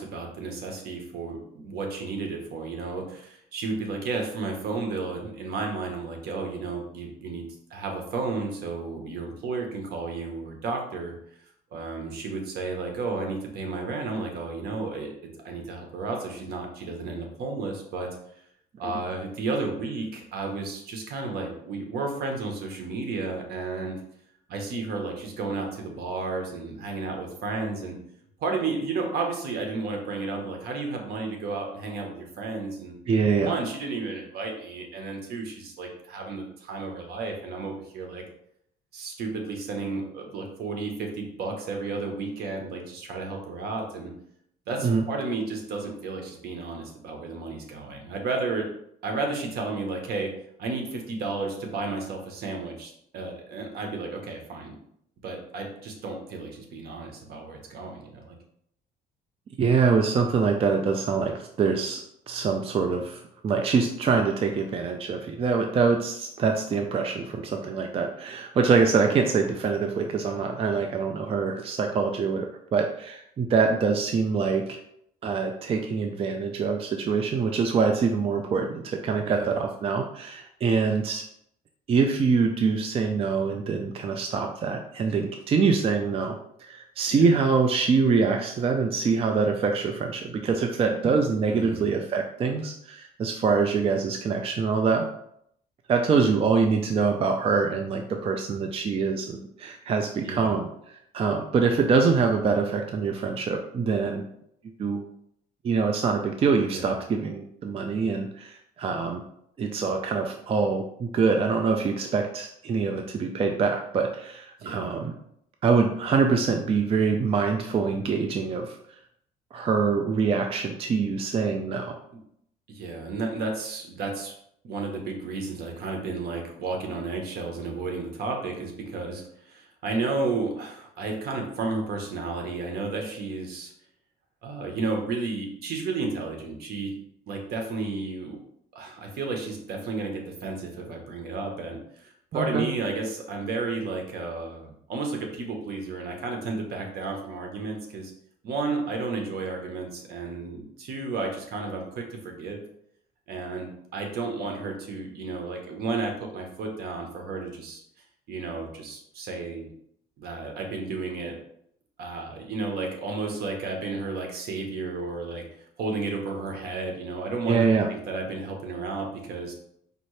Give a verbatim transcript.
about the necessity for what she needed it for, you know? She would be like, "Yeah, it's for my phone bill," and in my mind, I'm like, "Yo, you know, you you need to have a phone so your employer can call you or a doctor." Um, she would say like, "Oh, I need to pay my rent." I'm like, "Oh, you know, it, it's I need to help her out so she's not she doesn't end up homeless." But Mhm. uh, the other week, I was just kind of like, we we're friends on social media, and I see her like she's going out to the bars and hanging out with friends, and part of me, you know, obviously I didn't want to bring it up. Like, how do you have money to go out and hang out with your friends? And Yeah, yeah. one, she didn't even invite me, and then two, she's like having the time of her life, and I'm over here like stupidly sending uh, like forty, fifty bucks every other weekend, like just try to help her out. And that's Mhm. part of me just doesn't feel like she's being honest about where the money's going. I'd rather I'd rather she telling me like, "Hey, I need fifty dollars to buy myself a sandwich." Uh, and I'd be like, "Okay, fine." But I just don't feel like she's being honest about where it's going, you know, like Yeah, with something like that, it does sound like there's some sort of like she's trying to take advantage of you. That would that would s- that's the impression from something like that. Which, like I said, I can't say definitively because I'm not. I like I don't know her psychology or whatever. But that does seem like uh, taking advantage of situation, which is why it's even more important to kind of cut that yeah. off now. And if you do say no and then kind of stop that and then continue saying no, see Yeah. how she reacts to that and see how that affects your friendship. Because if that does Mhm. negatively affect things as far as your guys' connection and all that, that tells you all you need to know about her and like the person that she is and has Yeah. become. Um, but if it doesn't have a bad effect on your friendship, then you you know, it's not a big deal. You've Yeah. stopped giving the money and um, it's all kind of all good. I don't know if you expect any of it to be paid back, but Yeah. um, I would one hundred percent be very mindful, engaging of her reaction to you saying no. Yeah, and that that's that's one of the big reasons I've kind of been like walking on eggshells and avoiding the topic is because I know I kind of from her personality, I know that she's uh you know really she's really intelligent. She like definitely I feel like she's definitely going to get defensive if I bring it up, and part of Okay. me, I guess I'm very like uh almost like a people pleaser, and I kind of tend to back down from arguments cuz one, I don't enjoy arguments, and two, I just kind of I'm quick to forgive, and I don't want her to, you know, like when I put my foot down for her to just, you know, just say that I've been doing it, uh, you know, like almost like I've been her like savior or like holding it over her head. You know, I don't want Yeah, her to yeah. think that I've been helping her out because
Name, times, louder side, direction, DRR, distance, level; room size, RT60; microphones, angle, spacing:
voice 1, 0.0-7.4 7.7-11.1 11.7-15.1 15.4-18.1 18.8-24.0 24.5-27.9 28.4-32.9 33.4-38.2 38.9-44.1 44.7-48.7 49.0-50.3 50.6-54.7 55.2-58.3 79.2-79.5 87.1-87.3 91.5-91.8 100.2-100.6 106.7-106.9 114.6-114.9 122.7-124.3 124.6-133.7 134.4-137.0 137.3-138.4 138.7-148.1 148.4-152.6 153.3-157.8 158.3-159.7 160.2-161.4 162.0-165.4 165.8-169.5, right 3 dB, 70° right, 2 dB, 1.1 m, -32 dB
voice 2, 33.1-33.5 44.8-45.0 59.6-74.8 75.2-81.2 81.9-95.1 95.9-104.2 104.8-105.1 105.6-109.2 109.6-115.1 115.6-118.8 119.5-122.0 142.3-142.6 167.5-167.9, right 5 dB, 35° right, 4 dB, 0.4 m, -25 dB
5.1 x 2.8 x 3.2 m, 0.71 s
cardioid pair, 110°, 17 cm